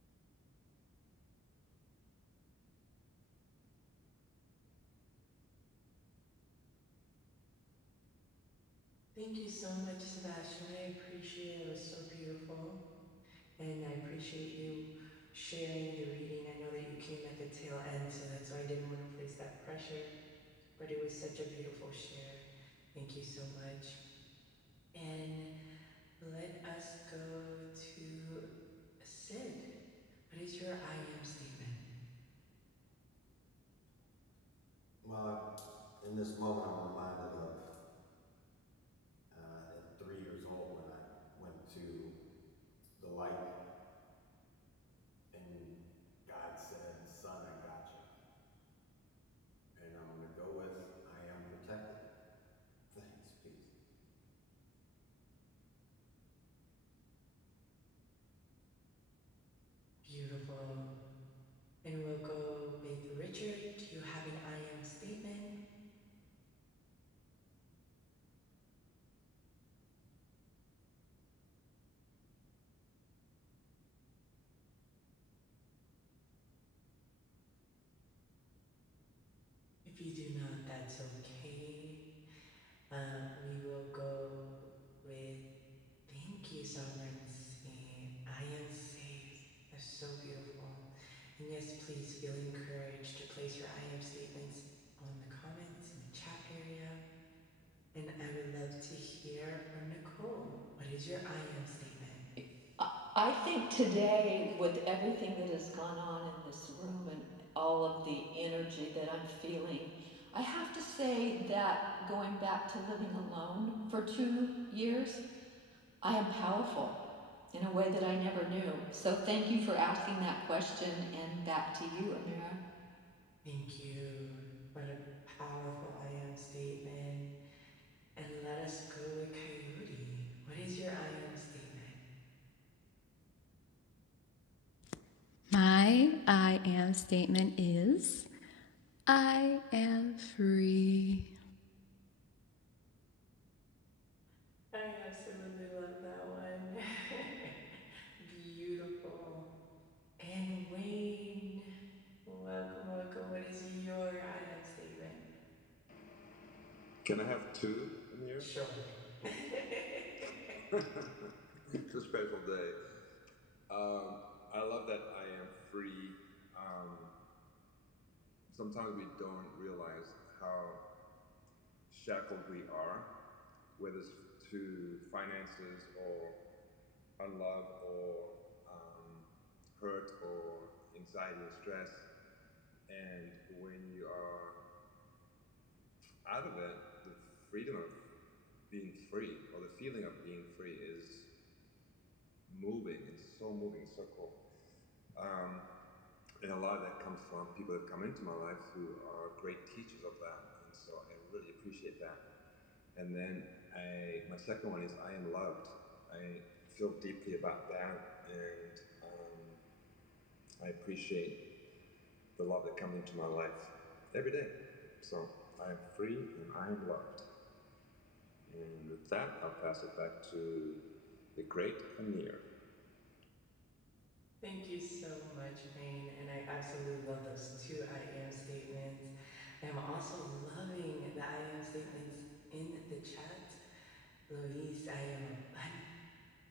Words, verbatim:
Thank you so much, Sebastian. I appreciate it. It was so beautiful. And I appreciate you sharing the reading. I know that you came at the tail end, so that's why I didn't want to place that pressure. But it was such a beautiful share. Thank you so much. And let us go to Sid. What is your I am statement? Well, in this moment, I'm reminded of uh, at three years old when I went to the light, and God said, "Son, I got you," and I'm going to go with, "I am protected." Thanks, peace. Beautiful. And we'll go with Richard. Do you have an I am statement? If you do not, that's okay. Um, we will go with, thank you, Sovereignty. I am safe. That's so beautiful. And yes, please feel encouraged to place your I am statements on the comments in the chat area. And I would love to hear from Nicole. What is your I am statement? I think today, with everything that has gone on in this room and all of the energy that I'm feeling, I have to say that going back to living alone for two years, I am powerful in a way that I never knew. So thank you for asking that question, and back to you, Amira. Thank you. What a powerful I am statement. And let us go with Coyote. What is your I am statement? My I am statement is, I am free. I absolutely love that one. Beautiful. And Wayne, welcome, welcome. What is your I am statement? Can I have two in here? Sure. It's a special day. Um, I love that I am free. Um, sometimes we don't realize how shackled we are, whether it's to finances or unlove or um, hurt or anxiety or stress. And when you are out of it, the freedom of being free, or the feeling of being free, is moving. It's so moving, so cool. Um, and a lot of that comes from people that come into my life who are great teachers of that. And so I really appreciate that. And then I, my second one is I am loved. I feel deeply about that, and um, I appreciate the love that comes into my life every day. So I am free and I am loved. And with that, I'll pass it back to the great Amir. Thank you so much, Wayne, and I absolutely love those two I am statements. I'm also loving the I am statements in the chat. Louise, I am abundant.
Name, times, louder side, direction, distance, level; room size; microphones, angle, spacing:
voice 1, 9.1-12.8 13.3-20.2 20.8-24.0 24.9-28.5 29.0-29.7 30.3-31.8 60.0-61.0 61.8-65.5 79.9-84.6 85.0-85.4 86.1-89.4 89.7-94.6 95.0-97.0 97.9-102.2 123.4-124.5 124.7-125.0 125.3-127.7 128.2-131.9 144.7-147.5 147.9-149.5 150.2-151.9 152.2-155.2 158.4-158.9 159.2-160.6 224.4-232.2 232.5-233.4 233.6-235.8, equal, 10° left, 4.8 m, -47 dB
voice 2, 35.0-35.4 36.0-37.7 39.3-41.1 41.4-42.1 43.0-43.4 45.3-45.7 46.3-48.0 49.8-50.8 51.1-52.0 52.9-53.2 53.4-53.6, equal, 75° left, 4.0 m, -47 dB
voice 3, 102.8-107.3 107.5-115.2 116.0-117.0 117.5-122.6, right 1 dB, 25° right, 1.8 m, -37 dB
voice 4, 135.5-138.2 139.1-141.3, left 5 dB, 55° left, 0.4 m, -30 dB
voice 5, 155.9-158.5 160.2-160.3 160.7-161.3 161.6-163.0 163.7-166.2 166.5-167.1 168.5-170.8 171.9-173.1 173.8-176.3 177.2-178.3 178.7-179.2 179.8-182.0 182.9-184.6 186.0-187.2 187.5-187.9 188.7-191.3 192.5-194.3 195.1-195.6 196.3-202.2 203.0-205.7 206.1-206.4 206.7-223.1, left 2 dB, 35° left, 1.0 m, -45 dB
29.0 x 11.0 x 3.3 m
head